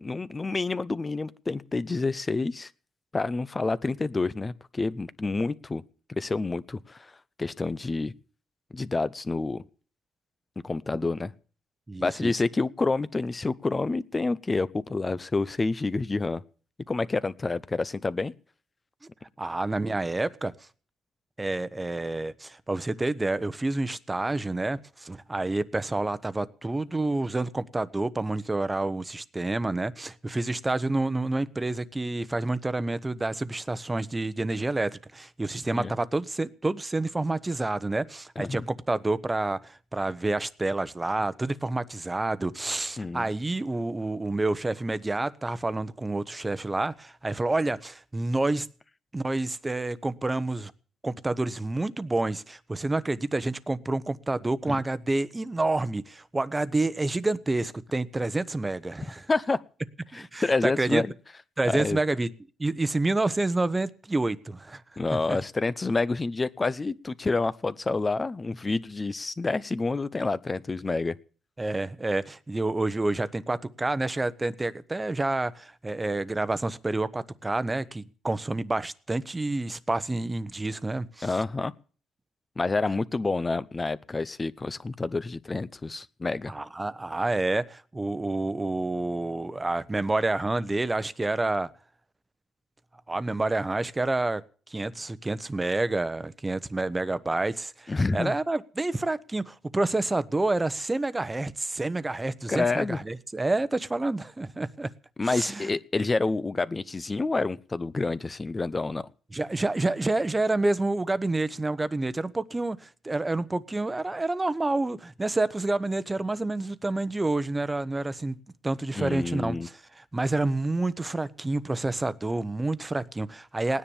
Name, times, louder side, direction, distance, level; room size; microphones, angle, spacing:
voice 1, 0.0-2.7 3.1-5.8 6.1-7.1 7.4-8.1 8.7-9.6 10.6-11.3 12.0-16.4 16.9-18.3 35.7-35.9 38.4-38.6 43.0-43.3 54.7-54.8 59.3-59.6 60.1-61.1 61.7-62.0 65.0-71.2 81.2-81.7 82.6-86.5 97.9-98.3 102.5-103.0 105.2-109.1 118.9-119.7, left 3 dB, 25° left, 0.7 m, -28 dB
voice 2, 11.9-12.3 19.4-20.5 21.4-48.7 49.1-50.7 51.0-59.3 60.1-61.0 61.6-62.3 62.6-64.8 65.1-65.4 71.6-81.3 86.5-91.7 93.1-94.4 94.7-104.9 105.2-105.7 109.3-118.3 118.6-123.8, right 2 dB, 15° right, 1.0 m, -28 dB
17.5 x 10.0 x 7.2 m
cardioid pair, 90°, 0 cm